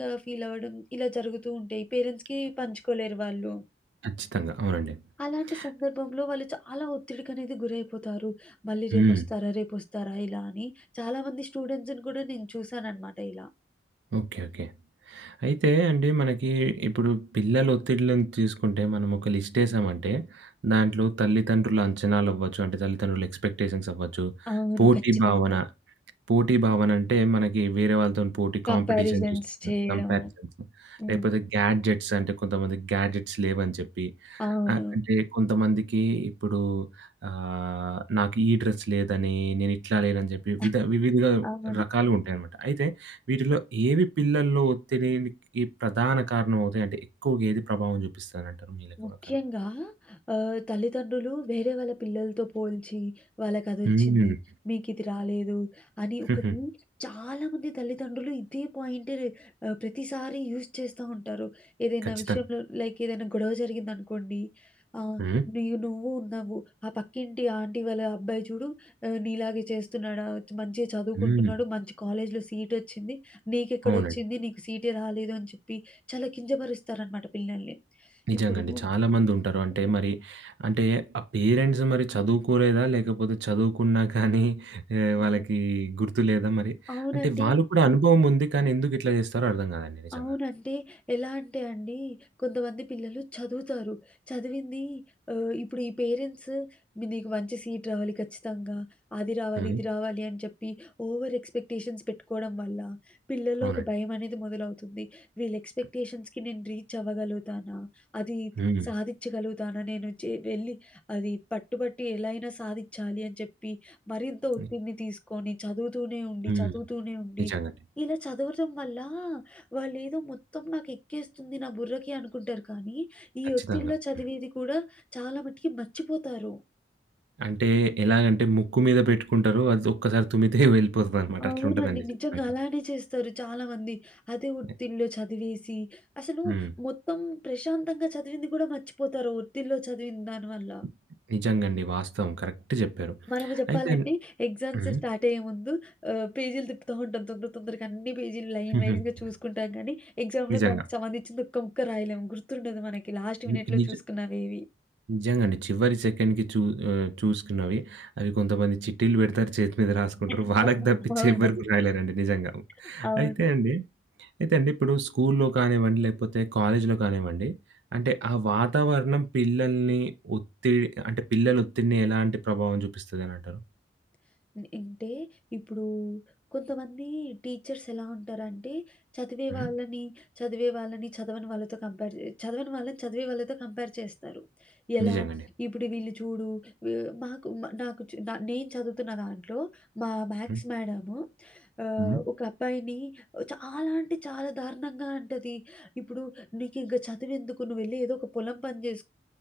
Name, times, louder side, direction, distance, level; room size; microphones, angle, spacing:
voice 1, 0.0-3.6 5.2-13.5 24.5-25.6 28.7-30.3 31.0-31.3 34.4-35.0 40.6-40.7 41.0-41.1 41.4-41.8 49.0-54.4 54.7-56.7 57.0-64.5 64.9-77.8 78.5-78.9 79.7-80.0 85.2-85.4 86.9-87.5 90.1-94.0 94.3-95.0 95.3-96.7 97.0-103.0 103.3-108.5 108.8-117.5 118.0-126.6 131.4-140.9 143.3-154.7 160.3-161.5 163.0-163.5 174.6-176.2 176.5-178.8 179.1-184.4 184.9-185.3 185.6-189.7 190.0-199.0, left 1 dB, 5° left, 0.3 m, -33 dB
voice 2, 4.0-5.0 5.5-5.7 8.9-9.2 14.1-14.7 15.1-24.3 24.8-25.6 26.3-29.2 29.9-30.2 30.8-34.4 34.7-49.2 53.9-54.4 56.3-56.6 62.3-62.4 65.2-65.4 71.2-71.5 73.9-74.1 78.3-90.3 99.6-99.8 103.6-103.8 108.6-108.9 114.6-114.7 116.4-116.8 117.4-117.7 123.7-123.9 127.4-132.0 136.4-136.7 141.3-143.1 143.7-144.0 144.7-145.0 148.7-149.0 150.5-150.8 153.5-154.0 155.1-163.8 164.4-167.5 167.9-173.6 179.5-179.7 185.0-185.4 190.5-190.6 192.0-192.2, right 3 dB, 80° right, 0.4 m, -25 dB
5.7 x 2.2 x 2.3 m
head